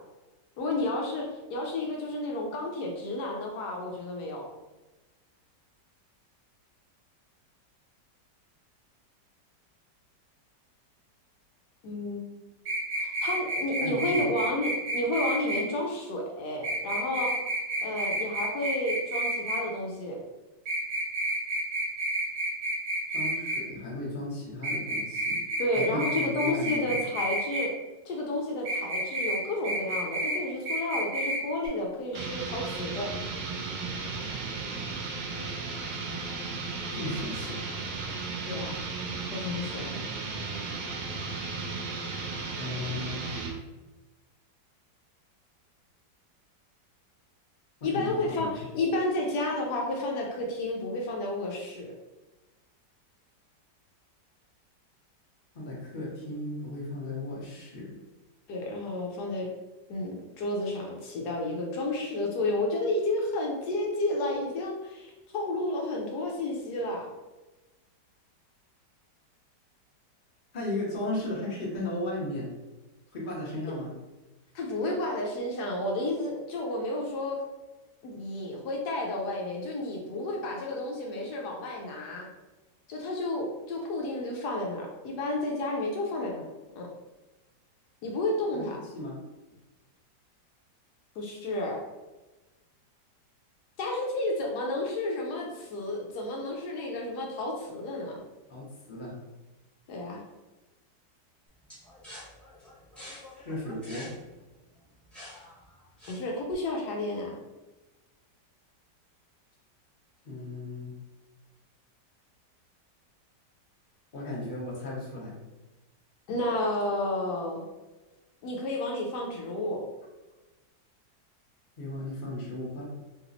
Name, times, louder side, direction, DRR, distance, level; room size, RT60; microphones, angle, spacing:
voice 1, 0.6-4.5 11.8-12.3 13.0-17.3 17.8-20.2 25.6-27.7 28.0-33.1 38.5-38.8 39.3-39.9 47.8-51.9 58.5-59.5 59.9-67.1 73.7-73.8 74.5-77.4 78.0-82.3 82.9-86.5 86.7-86.9 88.0-88.8 91.2-91.9 93.8-98.2 99.9-100.2 106.1-107.4 116.3-117.6 118.4-119.8, left 2 dB, 70° left, 0 dB, 1.1 m, -31 dB
sound 1, 12.7-15.6 16.6-19.6 20.7-23.6 24.6-27.7 28.6-29.4 29.6-30.4 30.7-31.4 31.6-31.7, right 1 dB, 70° right, 1.5 m, -30 dB
voice 2, 13.8-14.3 23.1-25.4 25.7-27.0 36.9-37.6 42.6-43.3 47.8-48.5 55.5-58.0 70.5-72.5 73.1-73.9 88.5-88.6 88.9-89.2 98.5-99.2 103.4-104.1 110.2-110.9 114.1-115.3 121.8-122.9, left 1 dB, 40° left, -5 dB, 0.7 m, -35 dB
sound 2, 32.1-43.6, right 4 dB, 90° right, 1.3 m, -35 dB
sound 3, 101.7-106.5, left 1 dB, ahead, 0.8 m, -47 dB
3.2 x 2.9 x 2.5 m, 1.1 s
omnidirectional pair, 1.9 m